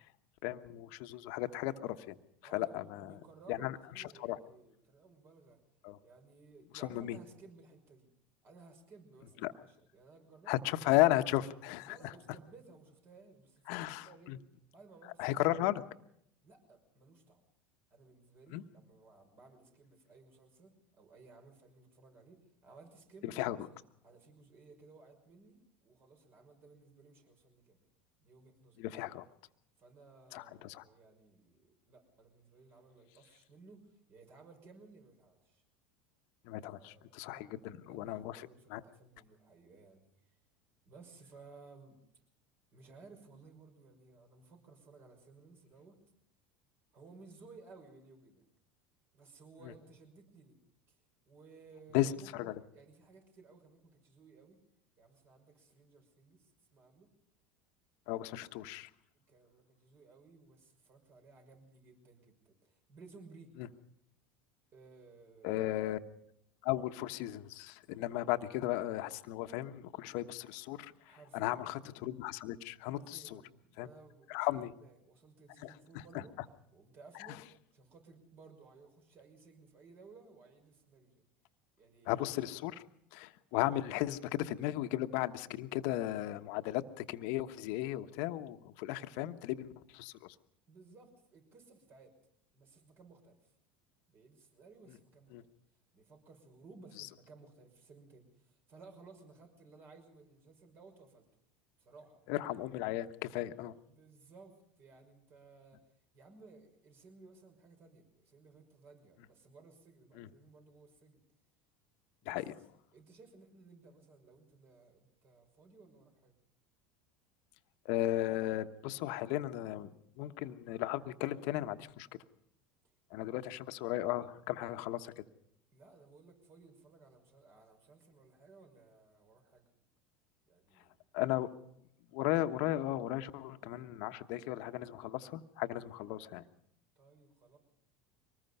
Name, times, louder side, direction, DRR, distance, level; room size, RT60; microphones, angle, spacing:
voice 1, 0.4-2.2 2.4-3.2 3.5-4.4 5.8-6.0 6.7-7.2 9.4-9.5 10.5-11.9 13.7-14.4 15.2-15.8 18.5-18.6 23.2-23.6 28.8-29.3 30.3-30.8 36.4-38.8 49.6-49.7 51.9-52.5 58.1-58.9 63.6-63.7 65.4-66.0 66.6-73.4 73.8-73.9 74.3-74.7 75.6-76.2 77.3-77.4 82.1-82.8 83.1-90.3 95.3-95.4 97.0-97.1 102.3-103.7 110.2-110.3 112.2-112.5 117.8-119.9 120.2-122.1 123.1-125.2 131.1-131.5 132.1-136.4, left 15 dB, 65° left, 9 dB, 1.2 m, -35 dB
voice 2, 2.4-5.6 6.0-8.1 8.4-10.5 11.9-14.3 14.7-15.5 16.4-17.4 17.9-23.6 24.0-27.8 28.2-29.2 29.8-35.6 36.7-40.1 40.9-42.0 42.7-46.0 46.9-48.4 49.1-50.6 50.9-51.0 51.3-54.6 55.0-57.1 59.1-63.5 64.7-65.7 71.0-71.7 72.9-76.4 76.7-77.4 77.7-81.3 81.8-82.3 90.7-92.1 92.5-93.5 94.1-95.5 95.9-101.3 101.8-102.2 103.8-105.8 106.1-111.2 112.2-112.4 112.9-116.3 122.8-122.9 123.3-123.5 125.7-129.7 130.5-131.0 137.0-137.6, right 3 dB, 45° right, 5 dB, 5.9 m, -58 dB
24.0 x 20.0 x 5.5 m, 0.74 s
hypercardioid pair, 85°, 5 cm